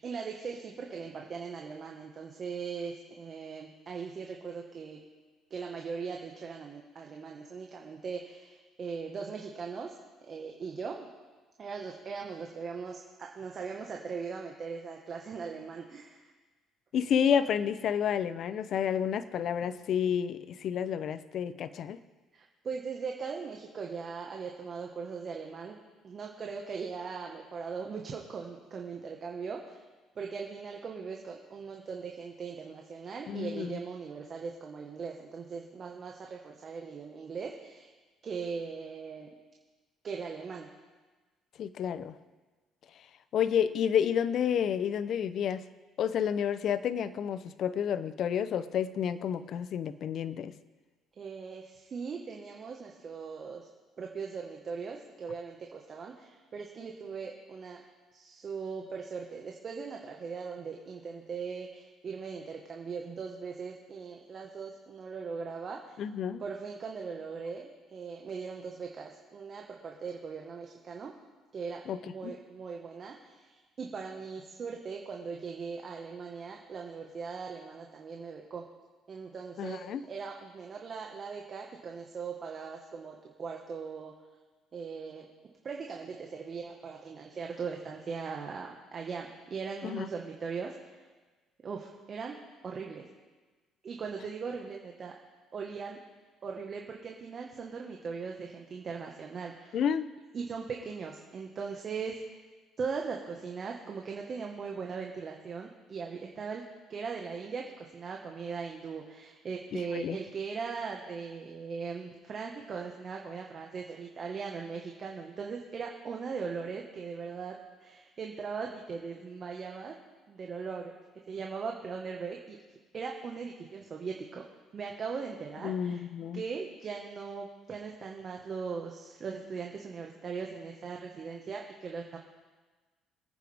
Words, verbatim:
En la de Excel sí, porque la impartían en alemán, entonces eh, ahí sí recuerdo que, que la mayoría de hecho eran alemanes, únicamente eh, dos mexicanos eh, y yo éramos los, éramos los que habíamos, nos habíamos atrevido a meter esa clase en alemán. ¿Y sí aprendiste algo de alemán? O sea, algunas palabras sí, sí las lograste cachar. Pues desde acá de México ya había tomado cursos de alemán, no creo que haya mejorado mucho con, con mi intercambio, porque al final convives con un montón de gente internacional y el idioma universal es como el inglés, entonces vas más a reforzar el idioma inglés que, que el alemán. Sí, claro. Oye, ¿y, de, y, dónde, ¿y dónde vivías? O sea, ¿la universidad tenía como sus propios dormitorios o ustedes tenían como casas independientes? Eh, sí, teníamos nuestros propios dormitorios, que obviamente costaban, pero es que yo tuve una súper suerte. Después de una tragedia donde intenté irme de intercambio dos veces y las dos no lo lograba, uh-huh. Por fin cuando lo logré, eh, me dieron dos becas. Una por parte del gobierno mexicano, que era okay. muy, muy buena. Y para mi suerte, cuando llegué a Alemania, la universidad alemana también me becó. Entonces, uh-huh. era menor la, la beca y con eso pagabas como tu cuarto. Eh, prácticamente te servía para financiar tu estancia allá. Y eran uh-huh. unos dormitorios, uff, eran horribles. Y cuando te digo horribles, neta, olían horrible porque al final son dormitorios de gente internacional uh-huh. y son pequeños. Entonces, todas las cocinas como que no tenían muy buena ventilación y había, estaba el que era de la India que cocinaba comida hindú, este, el que era de Francia que cocinaba comida francesa, el italiano, el mexicano, entonces era una de olores que de verdad entrabas y te desmayabas del olor, que se llamaba Plaunerbeck y era un edificio soviético. Me acabo de enterar uh-huh. que ya no, ya no están más los, los estudiantes universitarios en esa residencia y que lo están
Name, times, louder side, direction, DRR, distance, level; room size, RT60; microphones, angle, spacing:
voice 1, 0.0-5.0 5.5-9.9 10.2-11.1 11.6-16.3 22.3-25.8 26.0-29.8 30.1-37.9 38.2-39.3 40.0-40.7 51.2-53.7 54.0-57.8 58.1-66.0 66.4-71.1 71.5-78.6 79.1-79.8 80.1-84.1 84.7-85.2 85.6-91.0 91.6-92.3 92.6-93.0 93.8-95.1 95.5-96.0 96.4-99.8 100.3-102.2 102.8-106.6 106.9-119.9 120.3-120.9 121.2-122.6 122.9-124.5 124.7-126.0 126.3-132.2, right 5 dB, 45° right, 0 dB, 1.6 m, -39 dB
voice 2, 16.9-22.0 33.3-33.8 41.6-42.1 43.3-45.6 46.0-50.5 66.0-66.4 71.9-72.3 79.6-80.0 89.8-90.1 99.7-100.1 109.7-110.2 125.6-126.4, left 8 dB, 60° left, 14 dB, 0.7 m, -30 dB
23.0 x 9.2 x 3.6 m, 1.3 s
supercardioid pair, 70°, 0 cm